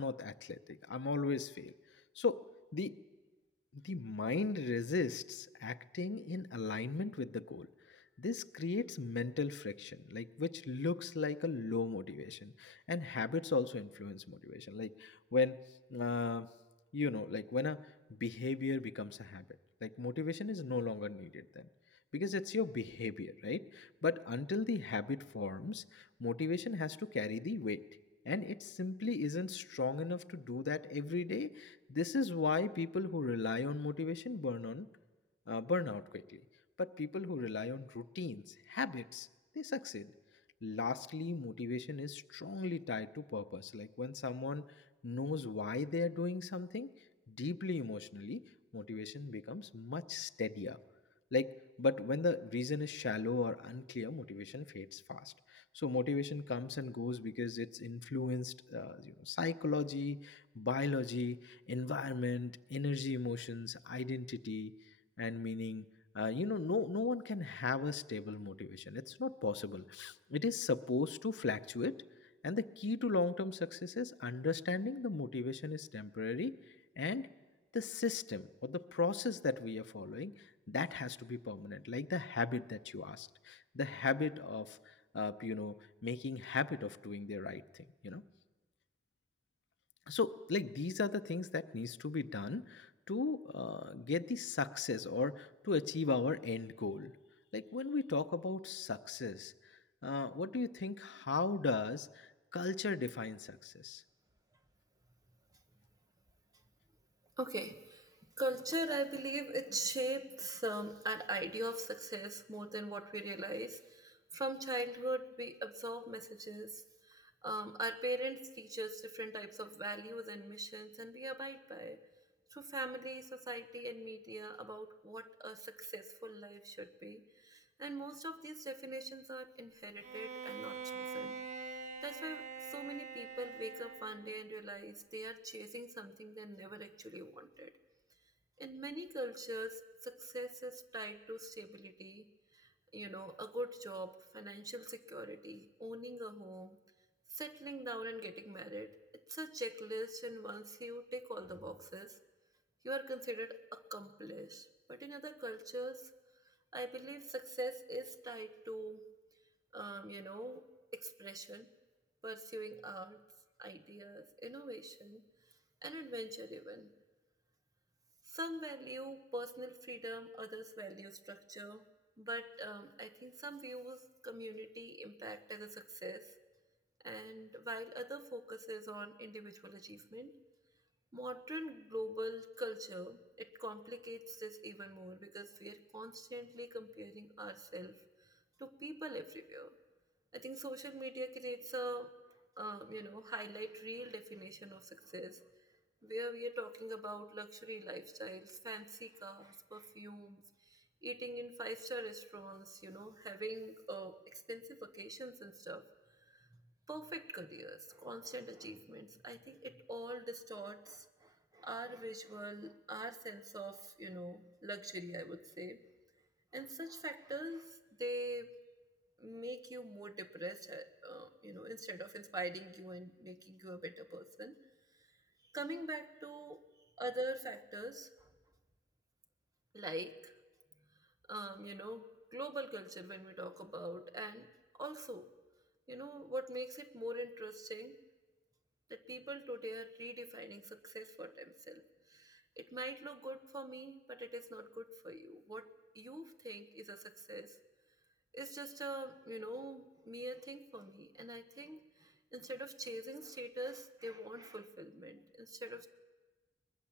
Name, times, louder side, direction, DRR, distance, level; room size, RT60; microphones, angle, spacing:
voice 1, 0.0-1.7 2.2-2.4 2.7-2.9 3.7-15.6 15.9-16.5 16.9-17.8 18.1-19.4 19.8-21.7 22.1-27.8 28.2-34.9 35.5-36.4 36.8-39.3 39.6-40.1 40.6-44.6 45.0-46.9 47.3-48.4 48.7-50.8 51.3-51.5 51.8-64.7 65.2-65.8 66.1-71.9 72.4-76.5 77.0-77.3 77.7-84.8 85.1-85.8 86.0-88.2 90.1-97.1 97.5-99.5 100.0-104.0, left 4 dB, 85° left, 13 dB, 0.6 m, -37 dB
voice 2, 107.4-122.0 122.5-131.4 132.0-137.7 138.6-142.3 142.5-146.8 147.3-148.9 149.3-152.2 152.8-156.1 156.7-159.0 159.7-160.6 160.9-161.7 162.2-163.2 163.6-165.2 165.8-166.9 168.3-171.8 172.2-176.3 177.0-180.3 181.1-188.0 188.6-189.8 190.3-192.2 192.6-195.4 196.0-205.8 206.3-206.5 206.9-215.8 216.5-218.6 219.2-224.5 225.5-226.6 227.0-228.1 229.7-230.3 231.3-234.5 234.7-235.3 235.9-238.0 238.9-241.8 242.1-245.7 245.9-247.6 248.3-255.9, right 1 dB, 20° right, 8 dB, 1.1 m, -44 dB
Bowed string instrument, 130.0-134.4, right 5 dB, 45° right, 1.5 m, -45 dB
23.5 x 20.0 x 7.2 m, 1.2 s
head